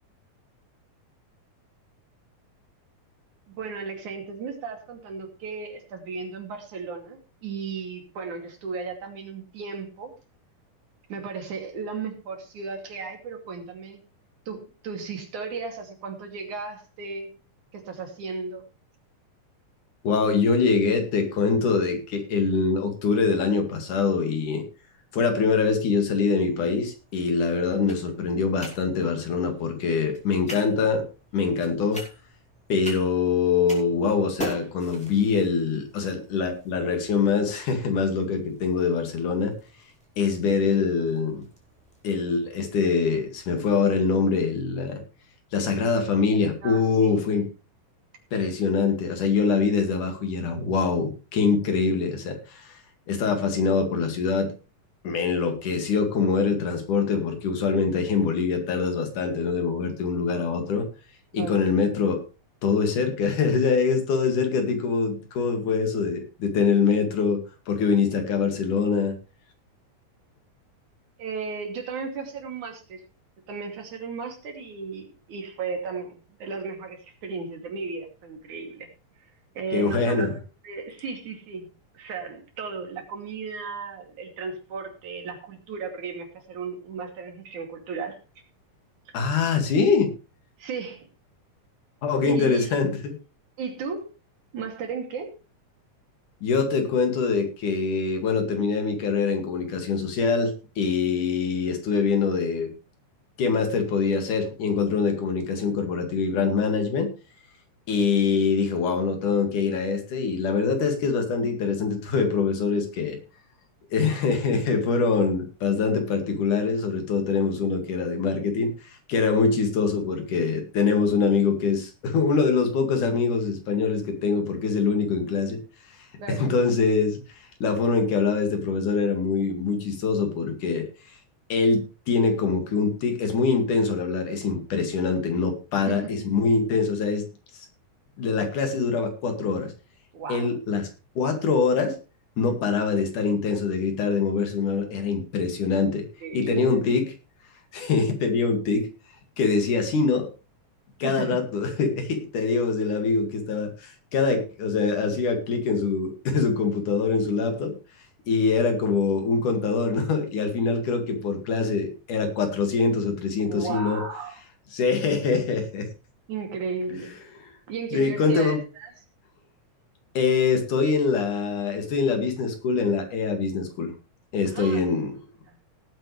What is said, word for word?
Bueno, Alexa, entonces me estabas contando que estás viviendo en Barcelona y bueno, yo estuve allá también un tiempo. Me parece la mejor ciudad que hay, pero cuéntame tu- tus historias, hace cuánto llegaste, qué estás haciendo. Wow, yo llegué, te cuento de que el octubre del año pasado y fue la primera vez que yo salí de mi país y la verdad me sorprendió bastante Barcelona porque me encanta, me encantó, pero wow, o sea, cuando vi el, o sea, la, la reacción más, más loca que tengo de Barcelona es ver el, el, este, se me fue ahora el nombre, el, la, la Sagrada Familia. Ah, Uh, sí. fue impresionante. O sea, yo la vi desde abajo y era, wow, qué increíble. O sea, estaba fascinado por la ciudad. Me enloqueció cómo era el transporte, porque usualmente ahí en Bolivia tardas bastante, ¿no? De moverte de un lugar a otro. Y con el Claro. metro todo es cerca. O sea, es todo es cerca. ¿A ti cómo, cómo fue eso de, de tener el metro? ¿Por qué viniste acá a Barcelona? Eh, yo también fui a hacer un máster, yo también fui a hacer un máster y, y fue también de las mejores experiencias de mi vida, fue increíble. Qué Eh, no bueno. solamente, sí, sí, sí, o sea, todo, la comida, el transporte, la cultura, porque yo me fui a hacer un, un máster en gestión cultural. Ah, sí. Sí, Oh, qué ¿y, interesante. y tú? ¿Máster en qué? Yo te cuento de que, bueno, terminé mi carrera en comunicación social y estuve viendo de qué máster podía hacer y encontré uno de comunicación corporativa y brand management y dije, wow, no tengo que ir a este y la verdad es que es bastante interesante. Tuve profesores que fueron bastante particulares, sobre todo tenemos uno que era de marketing, que era muy chistoso porque tenemos un amigo que es uno de los pocos amigos españoles que tengo porque es el único en clase. Claro. Entonces, la forma en que hablaba este profesor era muy, muy chistoso porque él tiene como que un tic, es muy intenso al hablar, es impresionante, no para, es muy intenso, o sea, es, la clase duraba cuatro horas. Él Wow. las cuatro horas no paraba de estar intenso, de gritar, de moverse, no, era impresionante. Y tenía un Increíble. tic, y tenía un tic que decía así, ¿no? Cada rato teníamos el amigo que estaba, cada, o sea, hacía clic en su, en su computador, en su laptop, y era como un contador, ¿no? Y al final creo que por clase era cuatrocientos o trescientos y no. Wow. Sí. Increíble. ¿Y en qué Sí, universidad cuéntame. estás? Eh, estoy en la, estoy en la Business School, en la E A Business School. Estoy Ah, qué en, bonita.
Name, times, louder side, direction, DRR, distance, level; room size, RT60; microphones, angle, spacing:
voice 1, 3.5-10.1 11.1-14.0 14.5-17.3 17.7-18.7 46.6-47.2 61.3-61.6 71.2-73.0 73.5-78.9 79.6-81.7 81.9-88.2 90.6-91.1 92.3-92.8 93.6-94.1 94.5-95.3 119.4-119.6 126.2-126.5 135.7-136.1 140.1-140.5 146.2-146.8 151.0-151.4 163.5-164.4 166.3-167.1 167.7-168.9 174.5-174.8 175.5-175.6, right 5 dB, 70° right, 3 dB, 4.0 m, -35 dB
voice 2, 20.0-24.6 25.1-31.0 31.3-32.0 32.7-39.5 40.2-41.5 42.0-45.0 45.5-47.5 48.3-52.8 53.1-54.5 55.0-60.9 61.3-62.2 62.6-69.2 79.7-80.3 89.1-90.1 92.0-93.2 96.4-102.7 103.4-107.1 107.9-113.2 113.9-125.6 126.3-127.2 127.6-130.9 131.5-137.3 137.5-137.7 138.2-139.7 140.3-140.9 141.2-142.0 142.4-146.0 146.3-147.1 147.7-148.9 149.4-150.3 151.0-157.7 158.3-164.0 164.7-165.9 167.9-168.6 170.2-173.9 174.3-175.1, left 5 dB, 75° left, 6 dB, 3.7 m, -24 dB
sound 1, 26.0-43.9, equal, ahead, 4.3 m, -44 dB
18.0 x 9.2 x 3.3 m, 0.31 s
omnidirectional pair, 3.7 m